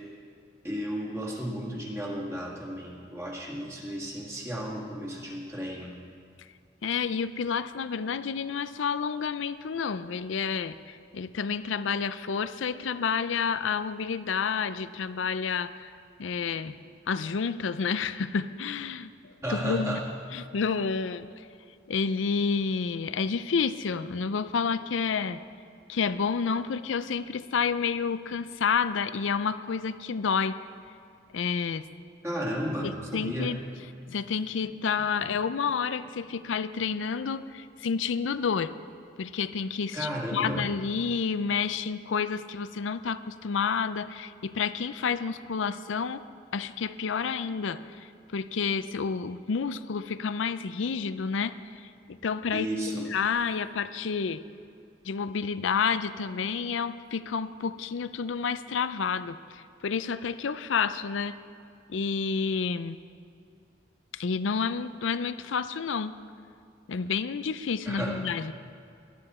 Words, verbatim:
Eu gosto muito de me alongar também. Eu acho isso essencial no começo de um treino. É, e o Pilates, na verdade, ele não é só alongamento, não. Ele é, ele também trabalha a força e trabalha a mobilidade, trabalha é, as juntas, né? Tudo. Não, ele é difícil. Eu não vou falar que é que é bom, não, porque eu sempre saio meio cansada e é uma coisa que dói. É, Caramba, não você tem sabia. que, você tem que estar. É uma hora que você fica ali treinando, sentindo dor, porque tem que esticar Caramba. dali, mexe em coisas que você não está acostumada. E para quem faz musculação, acho que é pior ainda, porque se- o músculo fica mais rígido, né? Então, para Isso. esticar e a parte de mobilidade também é um, fica um pouquinho tudo mais travado. Por isso até que eu faço, né? E, e não é, não é muito fácil, não. É bem difícil, na verdade.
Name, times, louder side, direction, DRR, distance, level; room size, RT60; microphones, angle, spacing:
voice 1, 0.6-5.9 19.4-20.1 32.2-33.6 39.9-40.7 52.5-53.1 67.9-68.5, equal, 15° right, -3 dB, 1.9 m, -33 dB
voice 2, 6.8-15.9 16.2-16.7 17.1-20.0 20.3-21.3 21.9-25.4 25.9-30.6 31.3-31.9 32.8-33.6 34.1-38.7 39.2-46.2 46.5-52.7 53.1-54.4 55.0-61.4 61.9-63.0 64.1-66.2 66.9-68.5, left 5 dB, 90° left, 13 dB, 0.5 m, -30 dB
18.5 x 12.0 x 4.3 m, 2.3 s
head